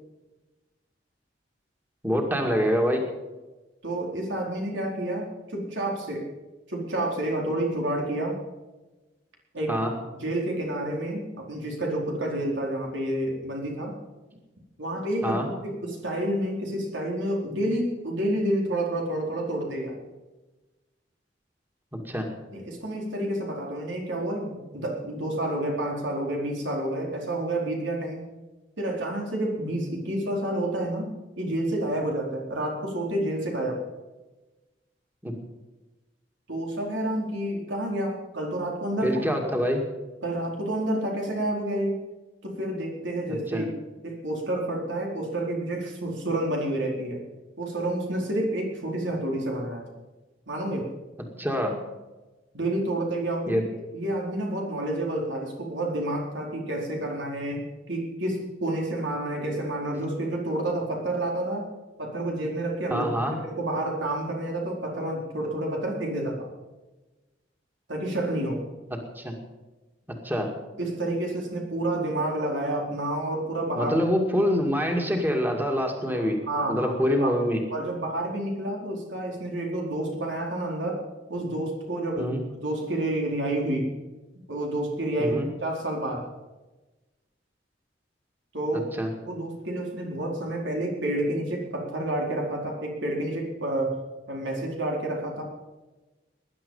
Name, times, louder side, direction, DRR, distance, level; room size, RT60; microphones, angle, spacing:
voice 1, 2.0-3.0 9.7-9.9 15.2-15.5 22.1-22.3 35.2-35.3 39.0-39.8 43.3-43.7 51.4-51.7 53.5-53.6 62.9-63.3 69.2-69.3 70.2-70.5 73.8-76.4 76.7-77.6 82.2-82.4 85.2-85.5 88.7-89.1, equal, 10° right, 2 dB, 2.2 m, -25 dB
voice 2, 3.8-6.2 6.7-8.4 9.5-9.8 10.1-14.0 14.8-19.9 22.5-28.2 28.8-33.8 36.5-39.2 40.2-42.0 42.4-43.7 44.0-47.2 47.6-49.9 50.5-50.9 52.5-53.5 53.9-61.7 62.0-66.5 67.9-68.6 70.8-74.0 76.1-77.3 77.7-81.0 81.3-83.9 84.5-86.2 88.5-94.0 94.3-95.4, right 1 dB, 85° right, -1 dB, 4.3 m, -29 dB
19.5 x 11.0 x 5.6 m, 1.1 s
head